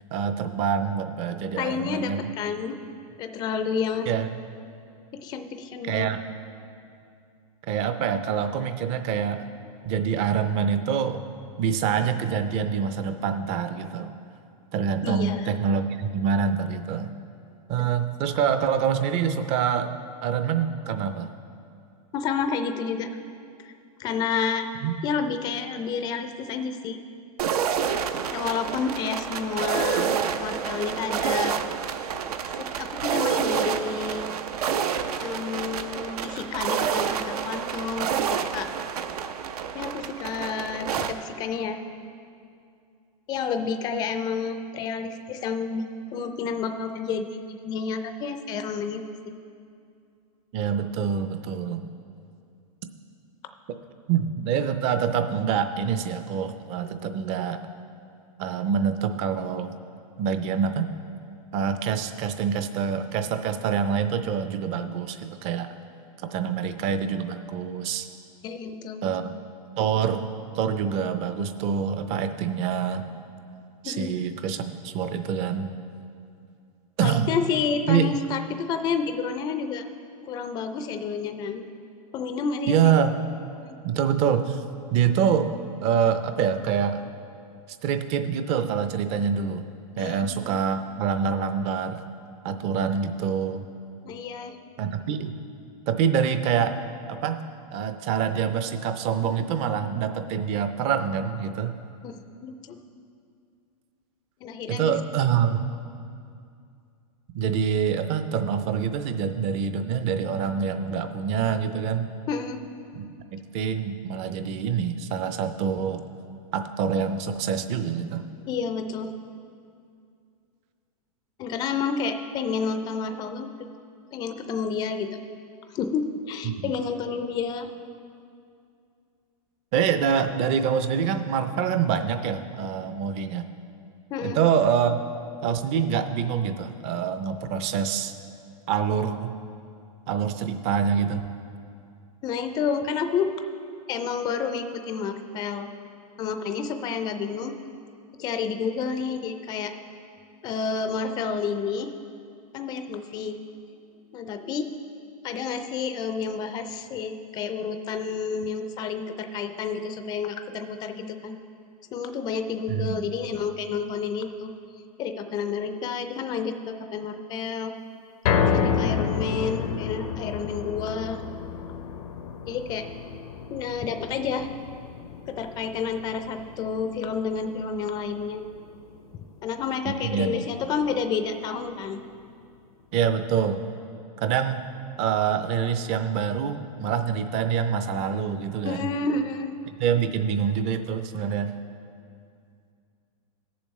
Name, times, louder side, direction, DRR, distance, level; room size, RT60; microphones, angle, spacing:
voice 1, 0.1-2.2 4.1-4.3 5.8-6.2 7.7-9.5 9.8-11.2 11.6-14.1 14.7-17.1 17.7-19.9 20.2-21.3 24.8-24.9 50.5-51.9 54.1-57.6 58.4-59.7 60.2-60.9 61.5-65.7 66.2-68.1 69.0-69.4 69.8-70.3 70.5-73.1 73.8-75.7 77.0-77.3 77.9-78.1 82.7-83.2 83.8-84.6 84.9-87.0 87.8-89.6 90.0-92.0 92.4-93.6 94.8-95.4 95.9-96.7 97.1-97.4 97.7-101.7 104.7-105.7 107.3-112.1 112.9-113.1 113.3-116.0 116.5-118.3 126.4-126.8 129.7-133.5 134.2-135.0 135.4-138.1 138.7-139.3 140.1-141.3 162.7-163.1 179.9-180.4 182.9-183.6 184.2-184.6 185.0-188.9 189.8-191.5, right 7 dB, 35° right, 9 dB, 0.5 m, -25 dB
voice 2, 1.6-2.8 3.2-4.1 5.1-6.1 15.0-15.5 22.1-23.1 23.6-23.7 24.0-24.7 25.0-27.0 28.3-31.6 32.5-34.3 35.2-38.7 39.7-41.8 43.3-45.9 46.1-49.4 68.4-69.1 73.8-74.1 77.0-79.8 80.2-81.6 82.1-82.9 83.6-83.8 90.0-90.2 94.1-94.6 102.0-102.2 102.4-102.8 104.4-105.0 112.3-112.6 118.5-119.1 121.4-123.5 124.1-125.2 125.7-127.7 134.1-134.4 142.2-143.3 143.9-145.7 146.2-147.6 148.2-149.7 150.4-151.9 152.5-153.4 154.1-154.7 155.2-161.4 161.9-164.5 165.0-167.7 168.5-171.2 172.5-172.9 173.5-174.5 175.3-178.5 179.4-182.0 188.6-189.5, left 6 dB, 20° left, 8 dB, 0.4 m, -30 dB
sound 1, 27.4-41.1, right 7 dB, 80° right, 0.6 m, -28 dB
sound 2, 168.2-180.5 180.9-181.0 181.4-181.5, left 7 dB, 70° left, 0.6 m, -30 dB
17.5 x 7.0 x 3.1 m, 2.4 s
hypercardioid pair, 140°, 19 cm